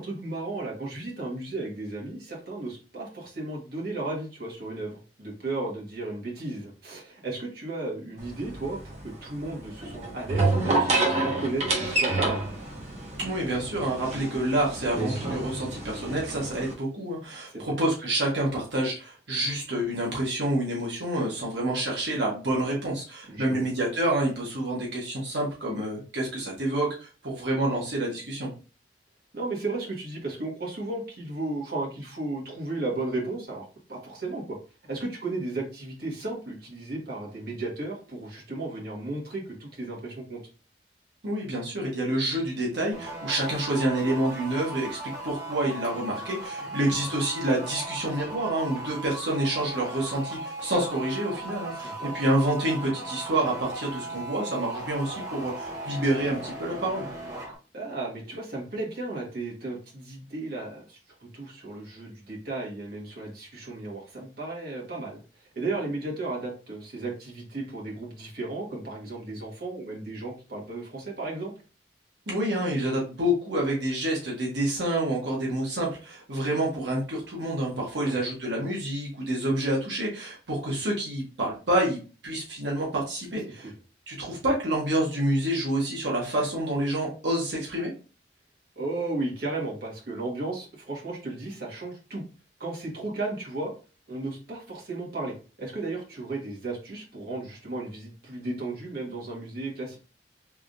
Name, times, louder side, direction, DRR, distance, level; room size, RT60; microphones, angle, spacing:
voice 1, 0.0-12.4 17.5-17.7 23.3-23.7 29.3-34.6 34.9-40.4 46.6-47.0 51.7-52.2 57.7-65.2 65.5-71.5 78.0-78.1 78.5-78.7 83.3-83.7 88.7-92.2 92.6-93.7 94.1-100.0, right 2 dB, 60° right, -3 dB, 1.5 m, -34 dB
sound 1, 8.2-16.7, right 2 dB, 40° right, 1.1 m, -29 dB
voice 2, 13.2-28.5 41.2-57.1 72.3-83.7 84.1-87.9, right 1 dB, 85° right, -3 dB, 1.2 m, -28 dB
sound 2, 42.9-57.6, right 1 dB, 20° right, 1.1 m, -37 dB
3.5 x 3.3 x 2.6 m, 0.35 s
head